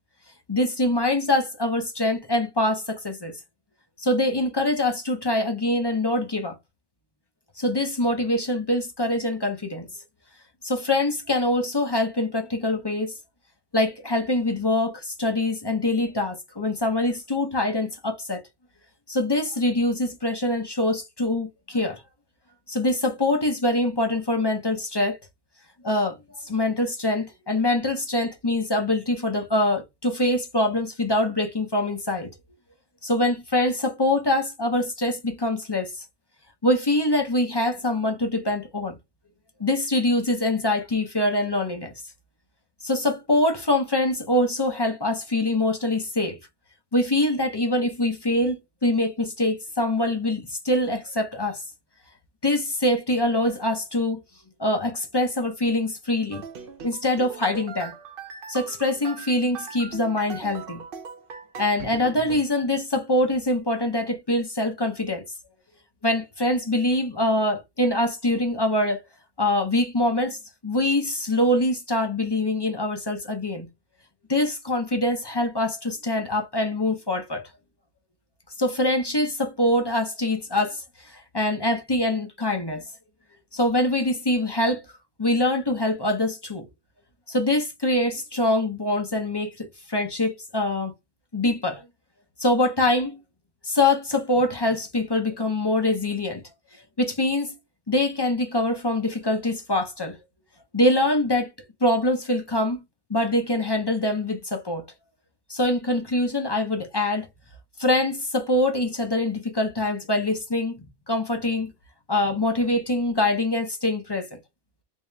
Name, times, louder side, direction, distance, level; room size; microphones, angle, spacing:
voice 1, 0.5-3.3 4.0-6.6 7.6-9.9 10.6-13.2 13.7-18.4 19.1-22.0 22.7-25.2 25.8-32.3 33.0-36.0 36.6-39.0 39.6-41.9 42.8-46.4 46.9-51.6 52.4-54.2 54.6-56.4 56.8-57.9 58.5-60.8 61.6-65.2 66.0-69.0 69.4-73.7 74.3-77.4 78.6-82.8 83.5-84.8 85.2-86.6 87.3-90.9 91.3-91.8 92.4-93.2 93.6-96.4 97.0-97.5 97.9-100.2 100.7-101.5 101.8-102.8 103.1-104.8 105.5-107.3 107.8-111.7 112.1-114.4, left 1 dB, 30° left, 0.5 m, -24 dB
sound 1, 56.3-62.5, right 6 dB, 60° right, 0.7 m, -40 dB
3.4 x 2.7 x 3.2 m
omnidirectional pair, 1.2 m